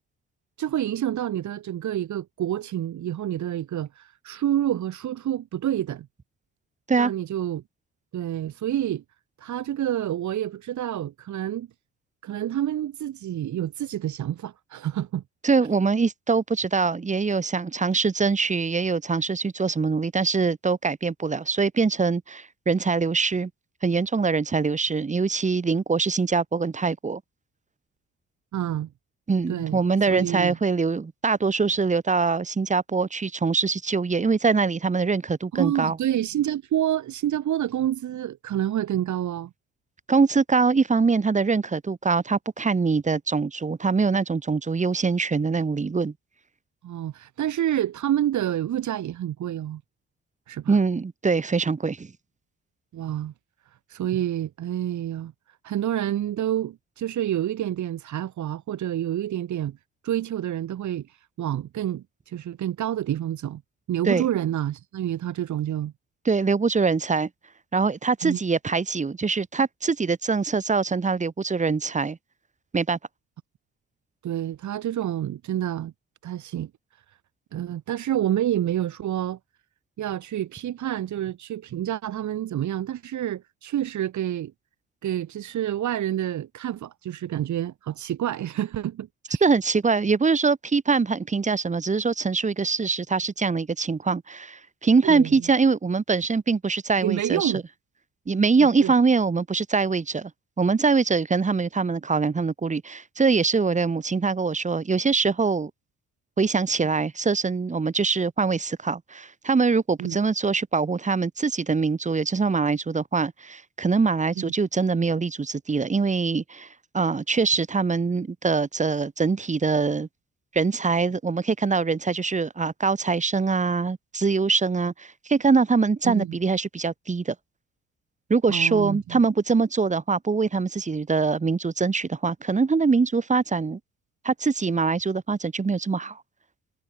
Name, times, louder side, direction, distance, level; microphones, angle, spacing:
voice 1, 0.6-6.1 7.0-7.6 8.1-9.0 9.4-11.7 12.2-15.2 28.5-28.9 29.5-30.5 35.5-39.5 46.8-49.8 50.5-50.8 52.9-53.3 53.9-59.8 60.0-63.6 63.9-65.9 68.2-68.4 74.2-75.9 76.2-76.7 77.5-79.4 80.0-84.5 85.0-89.4 95.0-95.5 97.0-97.6 98.8-98.9 110.0-110.2 114.4-114.5 126.0-126.4 128.5-129.2, right 11 dB, 70° right, 4.3 m, -28 dB
voice 2, 15.4-23.5 23.8-27.2 29.3-36.0 40.1-46.1 50.7-52.1 64.0-64.2 66.2-67.3 67.7-72.2 72.7-73.0 89.4-97.5 98.3-100.3 100.6-105.7 106.4-116.7 116.9-120.1 120.5-127.3 128.3-133.8 134.2-136.2, right 4 dB, 25° right, 1.2 m, -23 dB
cardioid pair, 90°, 30 cm